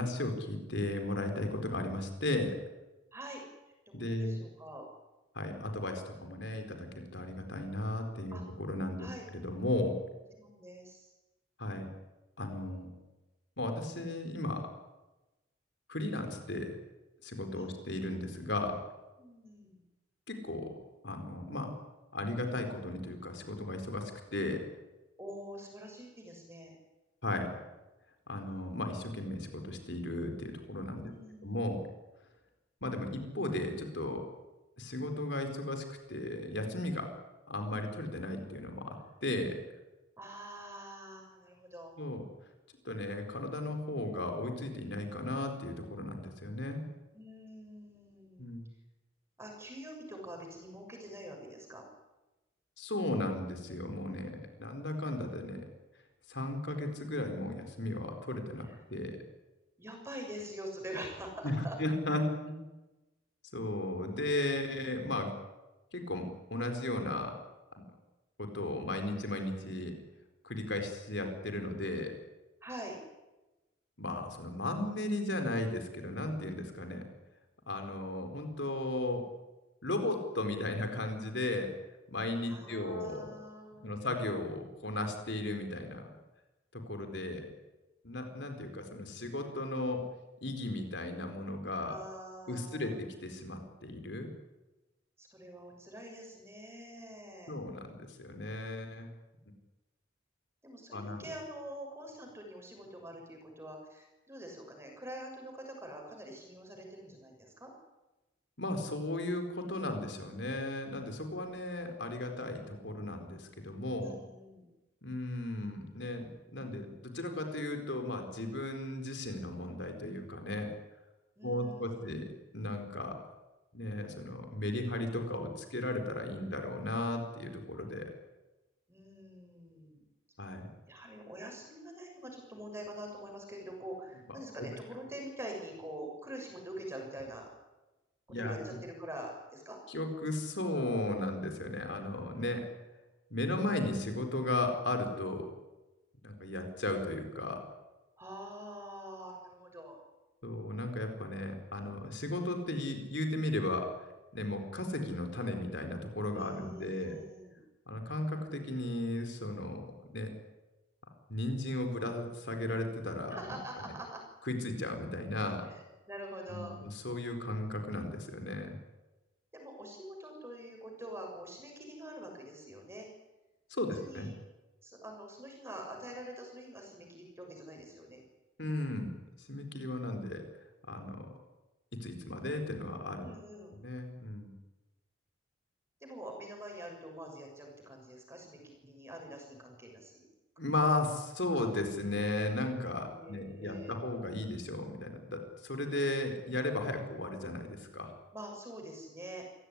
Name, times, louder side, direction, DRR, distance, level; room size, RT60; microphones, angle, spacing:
voice 1, 0.0-2.5 3.9-4.4 5.3-9.1 9.3-10.0 11.6-11.9 12.4-12.9 13.6-14.7 15.9-16.8 17.2-18.8 20.3-20.7 21.0-21.7 22.1-24.6 27.2-27.5 28.3-31.1 31.4-31.8 32.8-34.2 34.8-37.1 37.5-39.6 42.0-42.2 42.8-46.8 48.4-48.6 52.8-55.7 56.3-59.2 61.4-62.6 63.5-65.3 65.9-67.4 67.7-67.8 68.4-69.9 70.4-72.1 74.0-77.0 77.7-79.3 79.8-81.7 82.1-83.4 83.8-86.1 86.7-87.5 88.0-90.0 90.4-92.0 92.5-92.9 93.2-94.3 97.5-99.1 100.9-101.2 108.6-114.1 115.0-120.7 121.4-122.3 122.5-123.2 123.7-128.1 130.4-130.7 134.6-134.7 138.3-138.6 139.9-142.6 143.3-145.5 146.2-147.6 150.4-153.9 154.3-157.2 157.9-160.3 161.3-163.4 164.5-165.6 166.5-168.8 173.7-174.3 178.6-179.1 179.4-180.4 180.9-181.3 182.0-183.3 183.8-184.5 190.6-198.1, left 2 dB, 70° left, 6 dB, 4.4 m, -35 dB
voice 2, 3.1-3.4 3.8-4.8 8.3-8.4 9.0-9.3 10.4-11.1 17.5-17.8 19.2-19.8 25.2-26.7 31.0-31.7 40.2-41.9 47.1-48.5 49.4-51.8 58.6-58.7 59.8-61.8 72.6-73.0 82.5-84.1 91.8-93.0 95.2-97.6 100.6-107.7 114.0-114.7 121.4-122.4 128.9-130.0 130.9-137.4 138.4-139.8 148.2-150.0 156.3-157.6 163.3-164.2 165.6-166.8 169.5-173.1 173.9-174.3 174.8-178.2 183.2-183.8 186.0-190.3 193.1-194.0 198.3-199.4, equal, 15° right, 2 dB, 6.8 m, -46 dB
27.5 x 17.0 x 10.0 m, 1.1 s
head